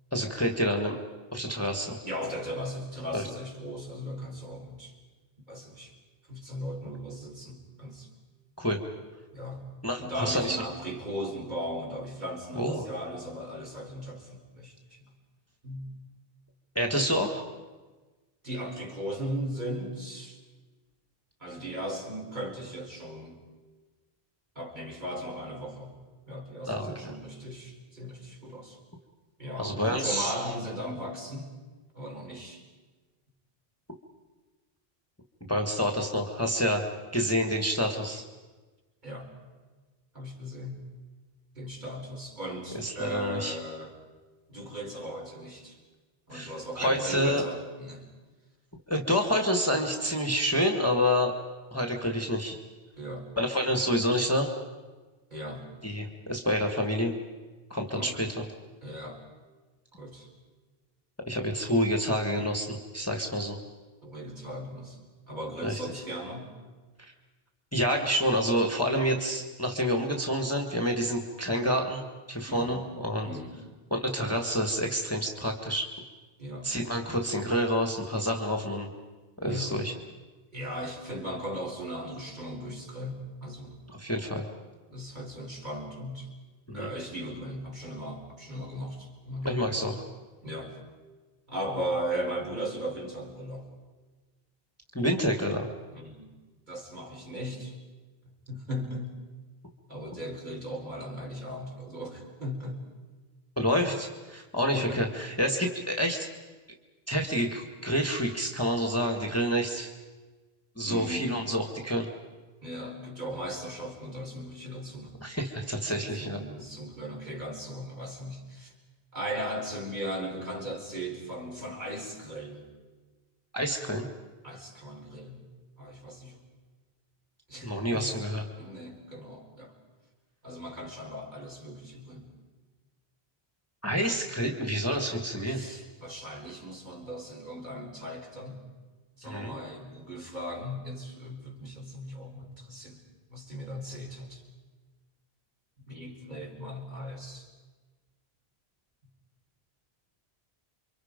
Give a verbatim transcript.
Also grillt ihr dann im auf der Terrasse? Ja, auf der Terrasse. Die Terrasse ist echt groß. Also da kannst du auch mit, weiß ich nicht, fünfzehn Leuten oder was sitzen. Ganz, Cool. ja. Na, Und da habe hast du ich so nicht einen noch Aprikosenbaum, und da habe ich Pflanzen, das ist oh, ja alles, aber alles halt in Töpfen. Nicht, nicht. erntest du auch? Die Aprikosen sind, also die ersten könnte ich jetzt schon abnehmen. Ich warte noch eine Woche. Ja, die ersten Ah, sind okay. schon richtig, sehen richtig gut aus. Ja, Also und bei die uns, Tomaten sind am Wachsen, aber noch nicht. bei uns dauert das noch. Hast ja gesehen den Status. Ja, habe ich gesehen. Den Status. Und Ist leider noch nicht. äh, du grillst aber heute nicht. Und du hast auch keinen Heute, Brenngritter. äh, doch, heute ist es eigentlich ziemlich schön, aber heute grill ich nicht. Ja, Meine Freundin ist sowieso nicht da. ja, Die ist bei ihrer Familie. Kommt dann okay. später. Ja, gut. Ich habe jetzt ruhige Tage genossen. Ich sag's mal so. Ruhige Tage muss. Aber grillst sonst Richtig. gerne? Ja, eigentlich schon. Also vor allem jetzt, nachdem wir umgezogen sind, wir haben ja diesen Kleingarten hier vorne Mhm. und, Mhm. und eine Terrasse ist extremst praktisch. Ja, Zieht man kurz den Grill raus, ein paar Sachen auf und es ist ja. durch. Ja, ich finde, man kommt auch so eine andere Stimmung durchs Grillen. Also, Auf jeden Fall. das ist halt so entspannt und äh, Mhm. ich liebe Grillen. Hab schon immer, hab schon immer gemacht. Macht Ich mag's Spaß. auch. Ja. Aber äh, mein Bruder ist sogar Winterurlaub. Wintergriller. Hm, Das mache ich nicht. Aber der grillt auch mal an Heiligabend oder so. Läuft. Auch nicht verkehrt. Ja, es gibt echt heftige Grillfreaks, kann man so sagen. Die grillen echt so viel und Mhm. so auch die können. Ja, gibt ja auch Meisterschaften und alles Mögliche dazu. Ne? Tatsächlich, ja. Zum, zum Grillen, okay, ganz so, weiß ich nicht. Einer hatte mir eine Bekannte erzählt von, von Eisgrillen. Eisgrillen? Eis kann man grillen. Aber ich weiß nicht. Noch nie was von gehört. Nee, genau, ja. Also man kann scheinbar alles Mögliche grillen. Eisgrillen? Wie soll das funktionieren? Wahrscheinlich muss man das in irgendeinem Teig dann, sagen wir Mhm. mal, Google fragen. Jetzt äh, würde mich jetzt nämlich auch mal interessieren, was die mir da erzählt hat. Wie grillt man Eis?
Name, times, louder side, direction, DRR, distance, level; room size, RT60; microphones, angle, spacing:
voice 1, 0.1-1.0 1.3-2.0 3.1-3.3 8.6-8.8 9.8-10.6 12.5-12.9 16.7-17.4 26.7-27.1 29.6-30.3 35.5-38.2 42.7-43.6 46.3-47.4 48.9-51.3 51.7-52.6 53.4-54.5 55.8-57.1 57.7-58.4 61.2-63.6 65.6-65.8 67.7-72.0 72.3-73.3 73.9-75.9 76.6-78.9 79.4-79.9 83.9-84.4 86.7-86.9 89.4-89.9 94.9-95.7 103.6-106.3 107.1-109.9 110.8-112.1 115.2-116.4 123.5-124.1 127.6-128.4 133.8-135.6 139.2-139.5, equal, 15° left, 3 dB, 1.7 m, -28 dB
voice 2, 2.0-4.9 5.5-5.9 6.3-8.1 9.3-9.7 10.0-15.1 15.6-15.9 18.4-20.4 21.4-23.4 24.5-25.9 26.3-28.8 29.4-31.5 31.9-32.6 39.0-39.3 40.1-40.8 41.5-43.9 44.5-45.8 46.3-48.1 53.0-53.3 55.3-55.7 57.9-58.3 58.8-59.2 59.9-60.3 64.0-65.0 65.3-66.5 72.4-72.9 73.2-73.6 76.4-76.7 79.4-79.8 80.5-83.8 84.9-86.3 86.7-89.9 90.4-90.8 91.5-93.7 95.9-96.4 96.7-97.7 98.5-99.2 99.9-102.8 104.7-105.0 110.9-111.5 112.6-115.2 115.8-118.7 119.1-122.6 123.7-124.0 124.4-125.5 125.8-126.4 127.5-128.1 128.6-129.7 130.4-132.3 135.5-138.6 139.2-144.4 145.8-147.5, equal, 45° right, -2 dB, 4.5 m, -37 dB
29.0 x 24.5 x 5.2 m, 1.3 s
omnidirectional pair, 1.1 m